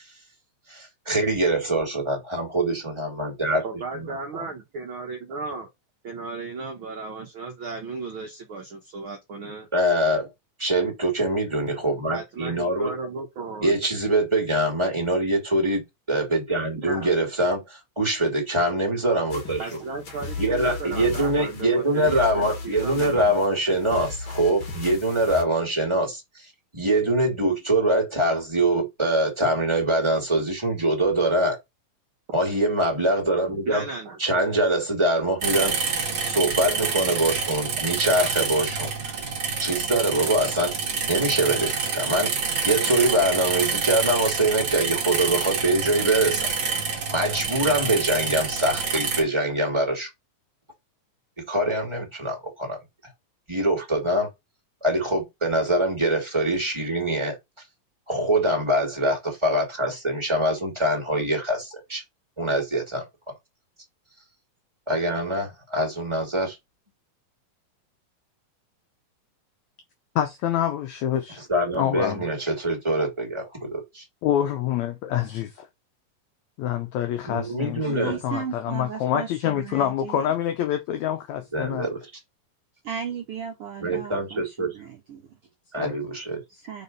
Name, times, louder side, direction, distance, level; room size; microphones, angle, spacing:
voice 1, 0.7-3.6 3.9-4.1 9.7-10.3 10.6-12.9 13.6-15.8 16.1-19.8 20.4-26.2 26.7-31.6 32.3-33.8 34.2-35.7 36.2-39.2 39.6-40.7 41.1-42.3 42.6-46.5 47.1-50.1 51.5-52.8 53.5-54.3 54.8-57.4 58.1-62.0 62.4-63.0 64.9-66.5 71.5-74.0 77.3-78.2 81.5-82.1 83.8-84.7 85.7-86.4, right 1 dB, 10° right, 1.9 m, -24 dB
voice 2, 3.6-5.7 6.0-9.7 12.1-13.7 16.7-17.1 19.6-23.4 33.7-34.2, right 3 dB, 85° right, 1.1 m, -35 dB
sound 1, 19.3-25.4, left 4 dB, 55° left, 1.4 m, -36 dB
sound 2, 35.4-49.2, right 5 dB, 45° right, 1.8 m, -27 dB
voice 3, 70.1-71.4 71.7-72.3 74.2-75.7 76.6-81.9 83.9-84.0 85.8-85.9, left 10 dB, 85° left, 1.6 m, -26 dB
voice 4, 77.8-80.2 82.8-85.2 86.5-86.8, right 7 dB, 65° right, 1.4 m, -35 dB
4.8 x 4.1 x 5.4 m
omnidirectional pair, 4.0 m